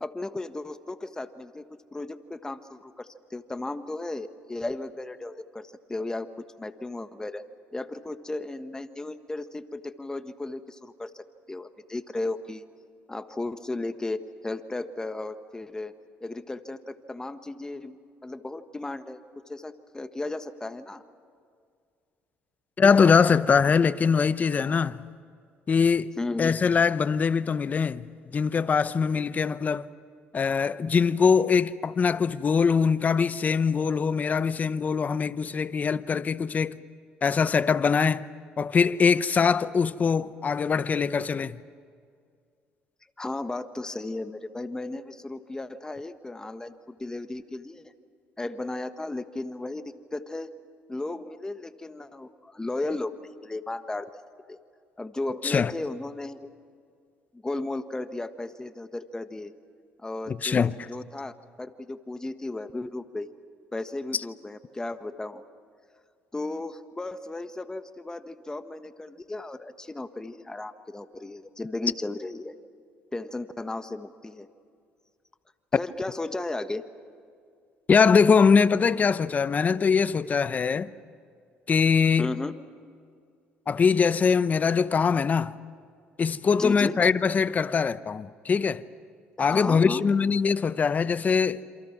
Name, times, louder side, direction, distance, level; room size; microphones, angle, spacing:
voice 1, 0.0-7.4 7.7-12.6 13.1-15.9 16.2-19.2 19.5-21.0 26.2-26.6 43.2-47.9 48.4-50.5 50.9-53.2 53.4-54.1 54.5-54.6 55.0-56.4 57.3-59.5 60.0-63.3 63.7-65.4 66.3-72.5 73.1-74.5 75.7-76.8 82.2-82.5 86.6-87.0 89.5-90.0, left 2 dB, 15° left, 1.4 m, -35 dB
voice 2, 22.8-25.0 25.7-26.1 26.4-28.0 28.3-29.9 30.3-36.8 37.2-38.2 38.6-41.6 55.4-55.7 60.3-60.7 64.1-64.2 77.9-80.9 81.7-82.3 83.7-85.5 86.2-88.8 89.4-91.6, left 5 dB, 35° left, 0.9 m, -22 dB
28.0 x 27.5 x 6.0 m
supercardioid pair, 85°, 5 cm